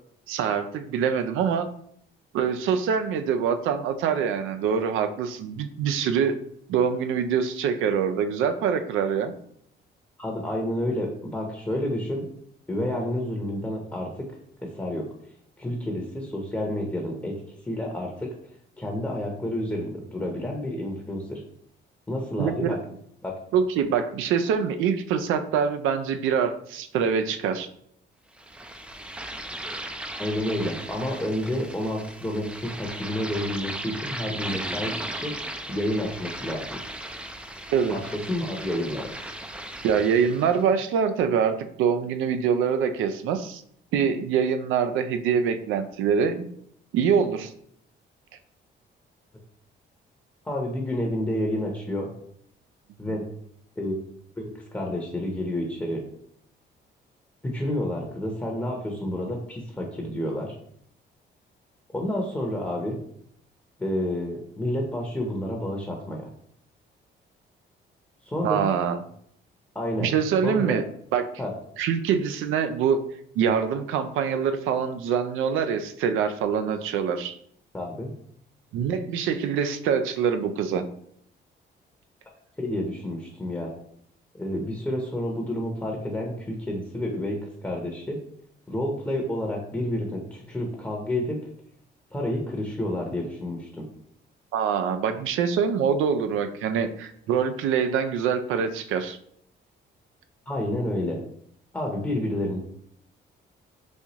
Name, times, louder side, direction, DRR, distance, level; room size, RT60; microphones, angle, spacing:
voice 1, 0.3-1.7 2.3-6.4 6.7-9.3 22.4-22.8 23.5-27.7 37.7-38.0 39.8-43.6 43.9-46.5 46.9-47.5 53.1-53.2 68.4-69.0 70.0-70.8 71.1-71.2 71.8-73.0 73.4-77.4 78.7-80.8 94.5-99.2, right 7 dB, 90° right, 9 dB, 0.4 m, -24 dB
voice 2, 10.2-12.3 12.7-14.1 14.6-15.1 15.6-17.4 17.7-18.3 18.8-21.4 22.1-22.8 23.2-23.3 30.2-35.3 35.7-36.6 37.9-38.0 38.3-39.1 50.4-52.1 53.0-53.3 53.8-54.0 54.4-56.0 57.4-60.5 61.9-63.0 63.8-66.3 68.2-68.7 69.7-70.1 70.4-70.8 71.4-71.5 77.7-78.1 82.6-83.7 84.3-88.2 88.7-91.4 92.1-93.8 100.5-101.2 101.7-102.6, left 1 dB, 10° left, 0 dB, 0.7 m, -29 dB
sound 1, 28.4-40.6, right 1 dB, 5° right, 0.3 m, -37 dB
4.1 x 2.4 x 2.9 m, 0.67 s
cardioid pair, 90°, 20 cm